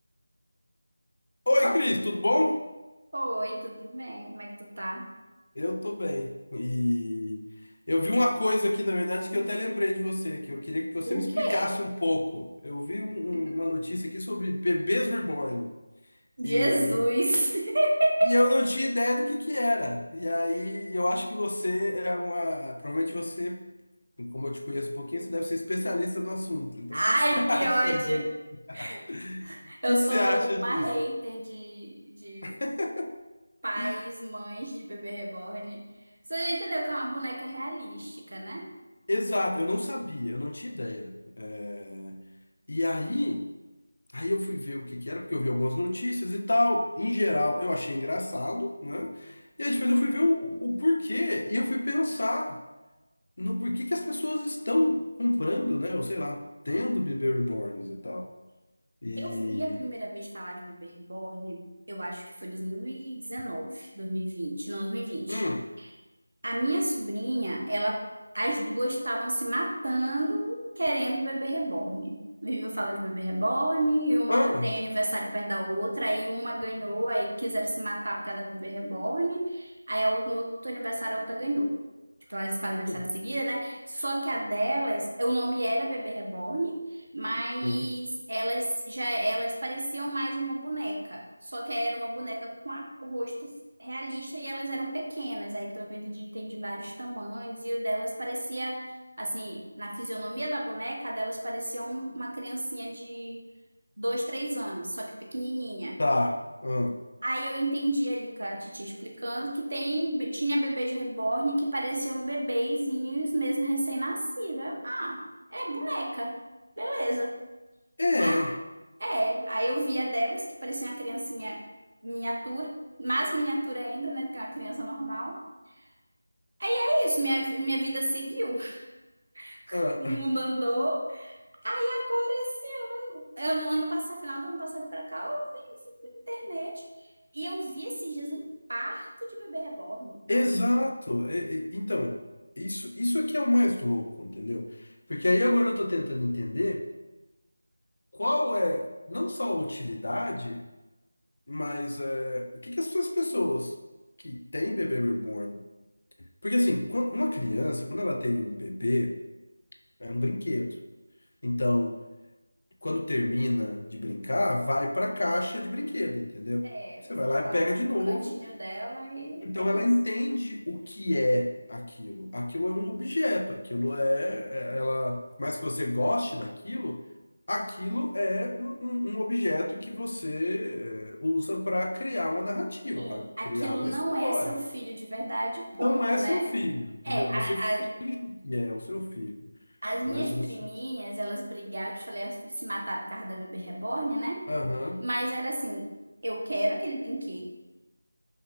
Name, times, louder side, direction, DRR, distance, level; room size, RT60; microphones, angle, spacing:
voice 1, 1.5-2.6 5.6-7.5 7.9-15.7 16.4-17.0 18.3-23.7 24.2-27.0 27.3-28.3 28.7-30.9 32.4-33.1 33.8-34.0 39.1-42.3 42.7-43.5 44.1-52.6 53.4-58.3 59.0-59.8 65.3-65.6 74.3-74.7 82.9-83.0 87.6-87.9 106.0-107.0 118.0-118.6 129.7-130.2 140.3-142.2 142.6-144.7 145.1-146.8 148.1-150.6 151.5-153.7 154.2-155.6 156.4-159.2 160.0-160.8 161.4-162.0 162.8-166.7 167.1-168.4 169.4-177.0 177.5-184.6 185.8-187.6 188.0-189.5 190.0-190.5 194.5-195.1, left 1 dB, 50° left, 4 dB, 0.4 m, -28 dB
voice 2, 3.1-5.1 11.1-11.7 13.3-13.5 16.4-18.3 26.9-28.3 28.7-29.0 29.4-32.6 33.6-35.8 36.3-38.7 59.2-65.4 66.4-68.1 68.3-81.8 82.3-93.5 93.8-98.9 99.2-103.4 104.0-106.0 107.2-115.2 115.5-116.4 116.8-117.4 118.2-118.5 119.0-121.6 122.0-125.4 126.6-128.9 129.3-131.4 131.6-136.8 137.3-140.2 166.6-167.7 168.1-169.9 183.0-186.5 187.0-187.9 189.8-194.5 195.0-195.9 196.2-197.4, right 1 dB, 60° right, 0 dB, 0.8 m, -31 dB
5.5 x 2.1 x 3.2 m, 1.1 s
figure-of-eight pair, 165°, 0 cm